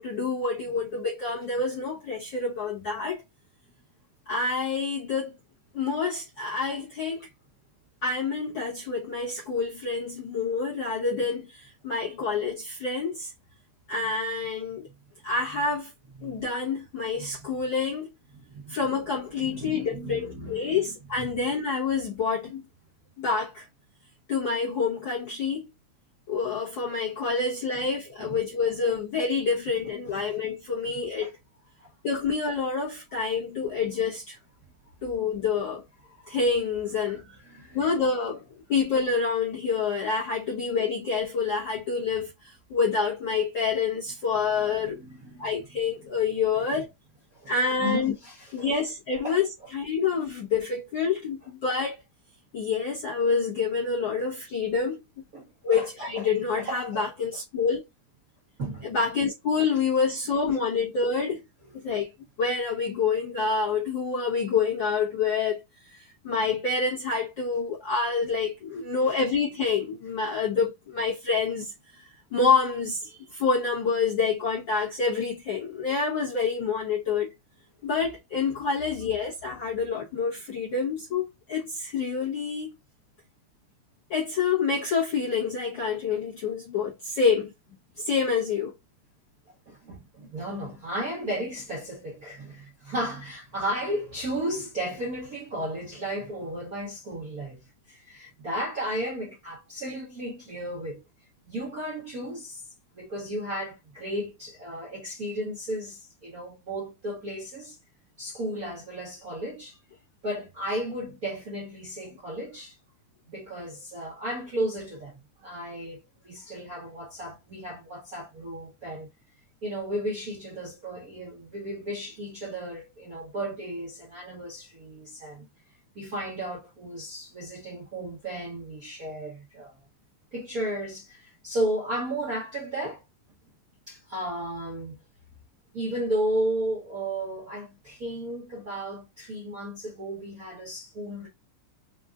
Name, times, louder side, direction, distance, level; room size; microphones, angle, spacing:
voice 1, 0.0-3.2 4.3-5.3 5.7-7.3 8.0-13.3 13.9-14.9 15.2-15.9 16.2-18.1 18.7-22.6 23.2-23.6 24.3-25.7 26.3-31.3 32.0-34.4 35.0-35.8 36.3-37.2 37.7-38.4 38.7-45.0 45.4-46.9 47.5-48.1 48.5-52.0 52.5-55.2 55.6-57.8 58.8-61.4 61.7-62.1 62.4-73.0 73.3-77.3 77.8-82.7 84.1-87.5 88.0-88.7, left 5 dB, 60° left, 1.3 m, -27 dB
voice 2, 18.5-18.8 19.4-21.3 27.7-27.8 28.2-28.7 30.0-30.2 31.2-31.3 31.8-31.9 36.1-36.4 37.0-37.8 40.5-40.6 44.9-45.7 46.0-46.1 46.7-46.8 47.3-47.5 47.8-48.8 49.2-49.4 55.3-57.0 58.6-58.9 73.1-73.3 78.8-78.9 89.7-101.0 101.5-102.6 102.9-107.8 108.2-109.8 110.2-112.8 113.3-119.1 119.6-125.5 125.9-129.7 130.3-133.0 133.9-135.0 135.7-141.3, right 1 dB, 60° right, 0.9 m, -34 dB
5.0 x 2.5 x 2.4 m
omnidirectional pair, 3.6 m